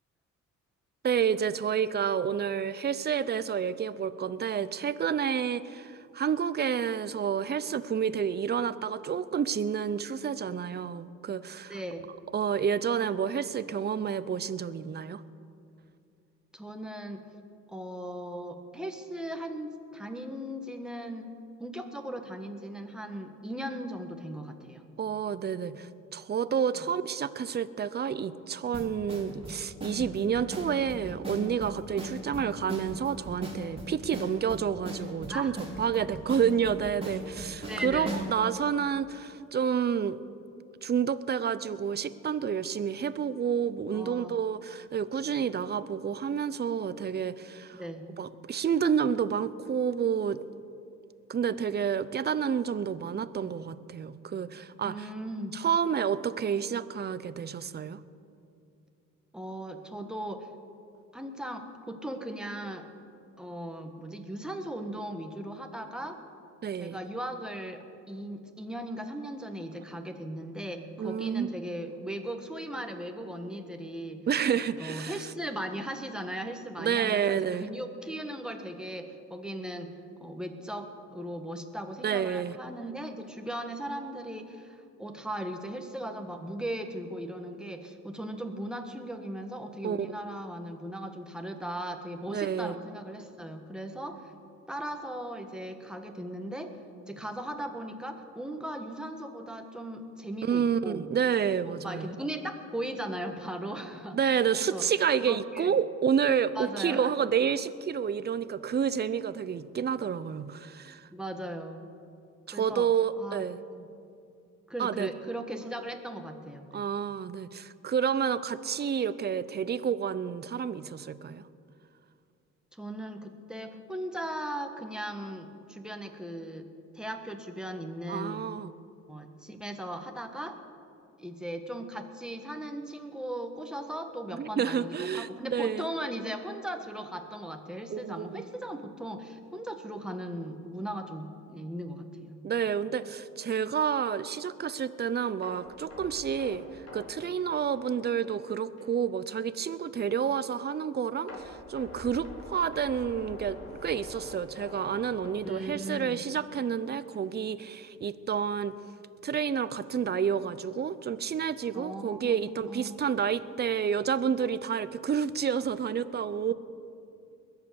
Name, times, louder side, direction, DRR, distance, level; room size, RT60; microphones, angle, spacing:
voice 1, 1.0-11.8 12.3-15.2 25.0-40.2 40.8-47.8 48.2-50.4 51.3-55.1 55.5-58.0 66.6-67.0 71.0-71.5 74.3-75.2 76.8-77.7 82.0-82.6 89.8-90.1 92.3-92.8 100.4-102.1 104.1-111.1 112.5-113.6 114.8-115.1 116.7-121.5 128.1-128.7 134.3-135.9 137.9-138.5 142.4-158.8 159.2-166.5, right 7 dB, 35° right, 15 dB, 0.6 m, -29 dB
voice 2, 11.7-12.1 16.5-17.2 17.7-21.3 21.6-24.8 26.8-26.9 31.9-32.2 35.3-35.5 37.7-38.1 43.9-44.4 47.7-48.1 54.8-55.6 59.3-60.5 61.1-62.9 63.4-66.2 66.8-74.3 74.8-79.9 80.2-94.3 94.7-96.7 97.1-101.1 101.7-104.8 105.2-105.7 106.5-107.1 111.1-111.8 112.5-112.9 113.2-113.4 113.7-113.9 114.7-116.8 122.7-126.7 126.9-128.5 129.1-130.6 131.2-142.4 155.4-156.2 161.7-163.0, right 1 dB, 5° right, 4 dB, 1.6 m, -38 dB
sound 1, 28.7-38.3, right 1 dB, 20° right, 3.0 m, -39 dB
sound 2, 145.4-148.5 148.8-148.9 149.4-149.5 151.3-156.2 156.5-156.7 157.1-157.2, left 1 dB, 55° left, 4.7 m, -46 dB
21.5 x 8.2 x 7.0 m, 2.5 s
cardioid pair, 90°, 30 cm